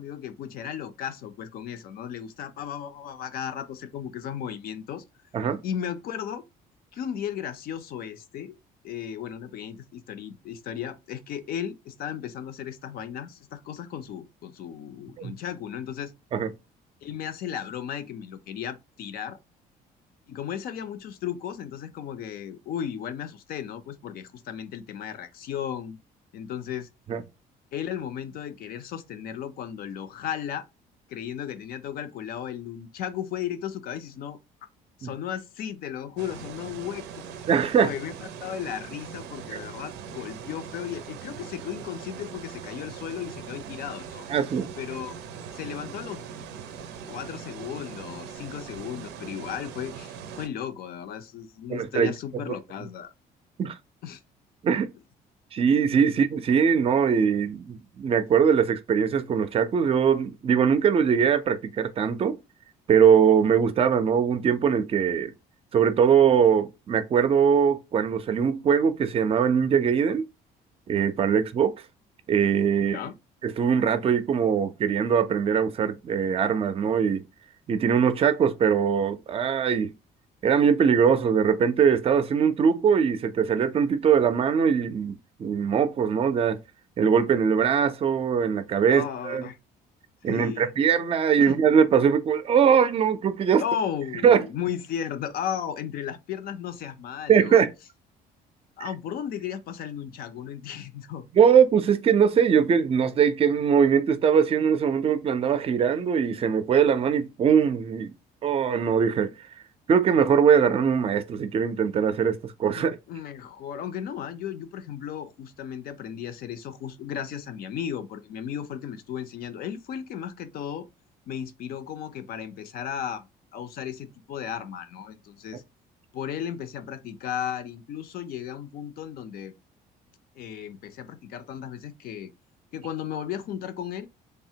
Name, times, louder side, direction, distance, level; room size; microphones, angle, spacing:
voice 1, 0.0-5.0 5.6-6.4 6.9-8.6 8.8-16.1 17.0-19.4 20.3-26.0 26.3-26.9 27.7-30.6 31.1-34.4 35.0-37.2 37.8-44.3 44.8-45.1 45.5-46.3 47.1-53.1 54.0-54.2 72.9-73.1 88.9-89.6 90.3-90.7 91.4-91.6 93.6-97.6 98.8-101.3 112.7-120.9 121.3-125.6 126.1-129.5 130.4-132.3 132.7-134.1, left 9 dB, 65° left, 0.5 m, -35 dB
sound 1, 36.2-50.5, right 7 dB, 90° right, 0.5 m, -41 dB
voice 2, 37.5-37.9 44.3-44.7 51.7-52.1 53.6-53.7 54.6-54.9 55.5-62.4 62.9-65.3 65.7-70.2 70.9-71.7 72.3-73.0 73.4-77.2 77.7-79.9 80.4-86.6 87.0-89.5 90.2-93.6 94.2-94.5 97.3-97.7 101.3-108.1 108.4-109.3 109.9-113.0, right 7 dB, 35° right, 0.4 m, -21 dB
3.3 x 2.1 x 2.7 m
cardioid pair, 110°, 17 cm